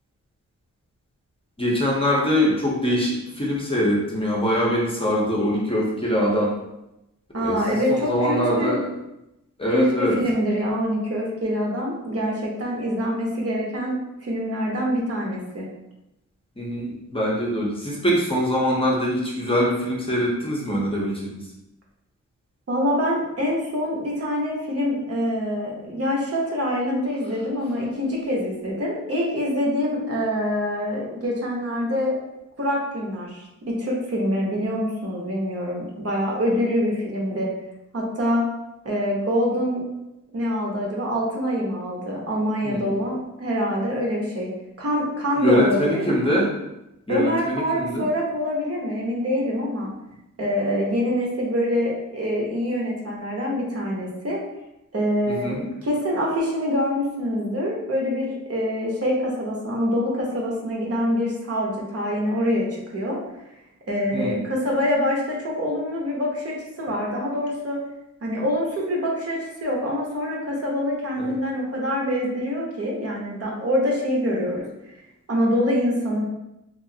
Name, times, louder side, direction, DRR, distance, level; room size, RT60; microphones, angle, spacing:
voice 1, 1.6-6.5 7.4-7.6 7.9-8.8 9.6-10.2 16.6-21.4 42.6-43.0 45.4-46.5 47.1-48.1 55.3-55.6 64.1-64.4 71.2-71.3, equal, 20° left, -4 dB, 0.6 m, -23 dB
voice 2, 7.3-8.8 9.7-14.0 14.2-15.7 22.7-32.2 32.6-37.5 37.9-38.5 38.8-39.8 40.3-44.5 44.8-46.0 47.1-49.9 50.4-54.4 54.9-63.2 63.9-67.8 68.2-74.6 75.3-76.2, equal, 50° right, -3 dB, 0.8 m, -25 dB
3.0 x 2.4 x 2.7 m, 0.89 s
wide cardioid pair, 135°, 31 cm